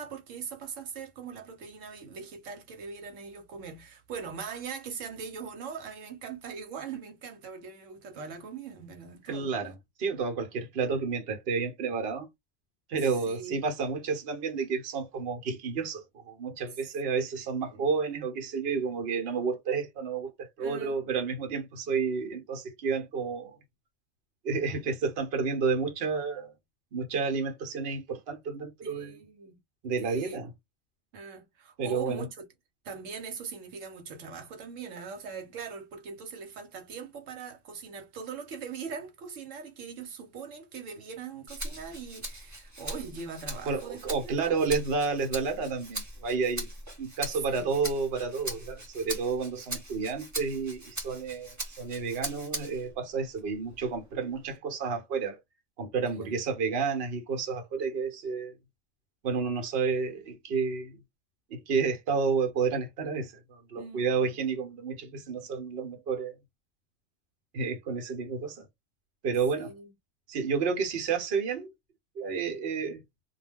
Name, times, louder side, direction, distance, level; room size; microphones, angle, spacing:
voice 1, 0.0-9.5 13.3-13.6 17.7-17.8 20.6-21.0 28.8-29.6 30.0-30.4 31.1-32.4 32.8-44.8 47.5-47.7 56.1-56.4 63.8-64.2 69.6-69.9, right 6 dB, 80° right, 1.1 m, -41 dB
voice 2, 9.2-12.3 12.9-23.6 24.4-26.5 26.9-29.2 29.8-30.5 31.8-32.2 43.7-46.7 47.0-55.4 55.8-58.5 59.2-61.0 61.5-66.4 67.5-68.7 69.2-69.7 70.3-71.7 72.2-73.0, right 5 dB, 55° right, 1.0 m, -31 dB
Rattle (instrument), 41.5-52.9 53.4-54.6, right 1 dB, 20° right, 0.5 m, -40 dB
2.3 x 2.2 x 3.4 m
omnidirectional pair, 1.3 m